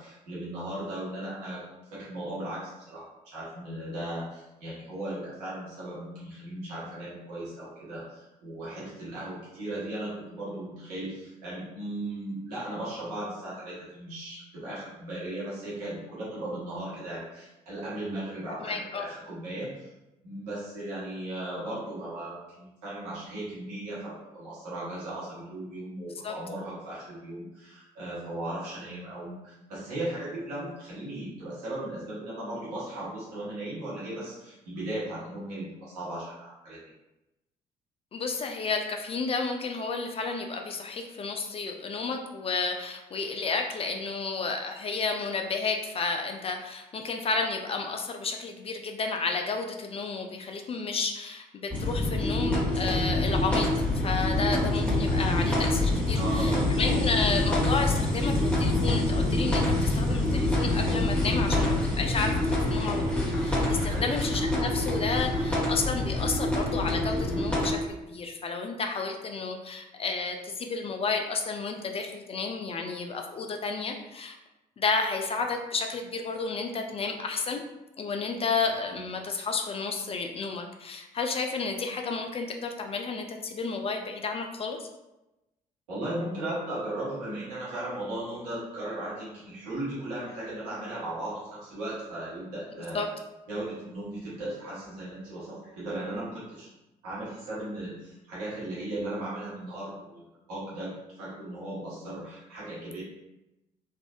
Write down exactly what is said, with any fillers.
للنهارده، وإن أنا أنا كنت فاكر الموضوع بالعكس بصراحة، ما كنتش عارف إن ده يعني هو يبقى فعلًا سبب ممكن يخلّيني مش عارف أنام كويس أو كده. وحتّة القهوة الكتيرة دي أنا كنت برضه متخيّل يعني إمم، لأ أنا باشرب بعد الساعة تلاتة دي مش بتبقى آخر كوباية ليّا، بس هي كانت كلّها بتبقى بالنهار كده يعني ال قبل المغرب أو حاجة فاهماك بتبقى آه. آخر كوباية. بس يعني برضه هو ممكن فعلًا عشان هي كمية، فبتبقى مأثّرة على جهازي العصبي طول اليوم، وبابقى بالضبط. مُرهَق في آخر اليوم. آآ، فما باعرفش أنام أو بس هي الحاجات دي كلّها ممكن تخلّيني بتبقى سبب من أسباب إن أنا برضه باصحى وسط ما أنا نايم، والّا هي بس البداية بتاعة النوم هي اللي بتبقى صعبة عشان الحاجات دي؟ بُص، هي الكافيين ده ممكن هو اللي فعلًا يبقى بيصحّيك في نُص ي نومك و ويقلقك، لإنه هي منبهات، فأنت ممكن فعلًا يبقى مأثّر بشكل كبير جدًا على جودة النوم، وبيخلّيك مش بتروح في النوم آآ العميق، فده ده ممكن يبقى عليه تأثير كبير. كمان آه، موضوع استخدامك للتليفون، أنت قُلت لي إن أنت بتستخدم التليفون قبل ما تنام عشان ما تبقاش عارف تروح في النوم على طول. استخدام الشاشات نفسه ده أصلًا بيأثّر برضه على جودة النوم بشكل كبير، فلو أنت حاولت إنه آآ تسيب الموبايل أصلًا وأنت داخل تنام، يعني يبقى في أوضة تانية، ده هيساعدك بشكل كبير برضه إن أنت تنام أحسن، وإن أنت ما تصحاش في نُص نومك. هل شايف إن دي حاجة ممكن تقدر تعملها، إن أنت تسيب الموبايل بعيد عنك خالص؟ والله ممكن أبدأ أجرّبها بما إن أنا فعلًا موضوع النوم ده متكرر عندي، يمكن الحلول دي كلّها محتاجة إن أنا أعملها مع بعض في نفس الوقت، فيبدأ آآ بالضبط. جودة النوم دي تبدأ تتحسن زي ما أنتِ وصفتِ كده، لإن أنا ما كنتش عامل حساب إن الحاجات اللي هي اللي أنا باعملها بالنهار والإرهاق ده كنت فاكره إن هو مأثّر حاجة إيجابية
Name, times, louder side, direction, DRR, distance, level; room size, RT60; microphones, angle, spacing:
voice 1, 0.0-1.6 1.9-19.9 20.2-36.8 56.1-56.8 63.7-64.1 78.9-79.0 85.9-93.1 93.5-96.7 97.0-100.2 100.5-103.0, right 1 dB, 75° right, -9 dB, 1.2 m, -37 dB
voice 2, 18.5-19.1 26.2-26.3 38.1-62.4 62.7-74.4 74.8-77.6 78.0-84.9 92.9-93.1, left 4 dB, 30° left, 4 dB, 0.4 m, -31 dB
sound 1, 51.7-67.7, left 1 dB, 5° left, 1.3 m, -26 dB
3.4 x 2.5 x 2.3 m, 0.97 s
figure-of-eight pair, 45°, 20 cm